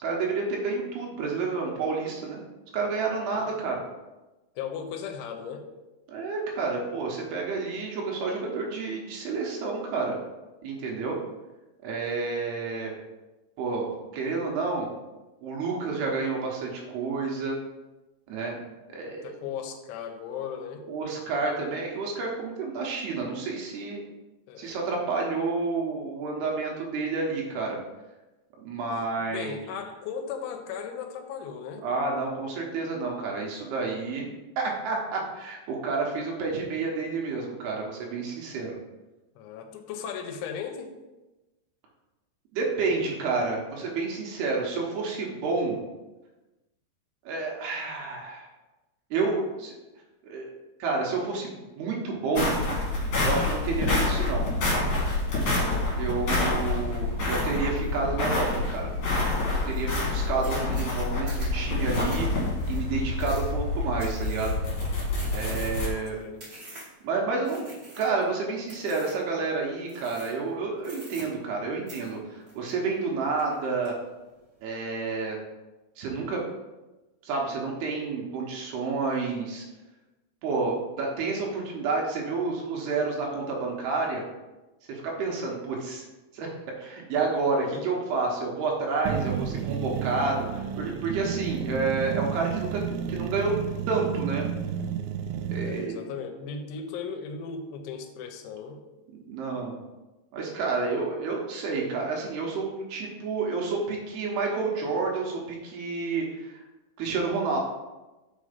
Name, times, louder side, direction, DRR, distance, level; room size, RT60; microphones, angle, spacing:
voice 1, 0.0-2.4 2.7-3.8 6.1-10.2 10.6-11.2 11.8-12.9 13.6-14.9 15.4-17.6 18.3-18.6 18.9-19.4 20.9-24.0 24.6-27.8 28.6-29.6 31.8-34.3 34.6-38.7 42.5-45.8 47.3-48.5 49.1-49.8 50.2-50.5 50.8-52.5 53.2-54.5 55.9-58.9 59.5-64.6 65.3-66.2 67.0-67.6 68.0-73.9 74.6-75.4 76.0-76.5 77.2-79.6 80.4-84.2 84.9-86.1 86.3-86.5 86.8-92.8 93.1-93.6 93.9-94.4 95.5-96.0 99.1-99.8 100.3-106.6 107.0-107.6, right 4 dB, 70° right, -1 dB, 2.6 m, -30 dB
voice 2, 4.6-5.7 19.1-20.9 24.5-24.8 28.9-29.0 29.3-31.9 39.4-40.9 66.1-66.4 87.5-87.9 95.6-98.8, left 6 dB, 80° left, 5 dB, 3.1 m, -37 dB
sound 1, 52.3-65.9, left 2 dB, 55° left, 2.5 m, -27 dB
sound 2, 57.7-58.0 58.4-58.9 59.3-59.4 59.7-67.0 67.4-68.3 68.7-69.3 69.9-70.5 70.8-71.6 71.9-73.1 73.4-73.9, right 1 dB, 30° right, 1.9 m, -47 dB
sound 3, 89.1-95.8, right 8 dB, 90° right, 3.1 m, -31 dB
6.4 x 5.1 x 5.1 m, 1.1 s
omnidirectional pair, 5.6 m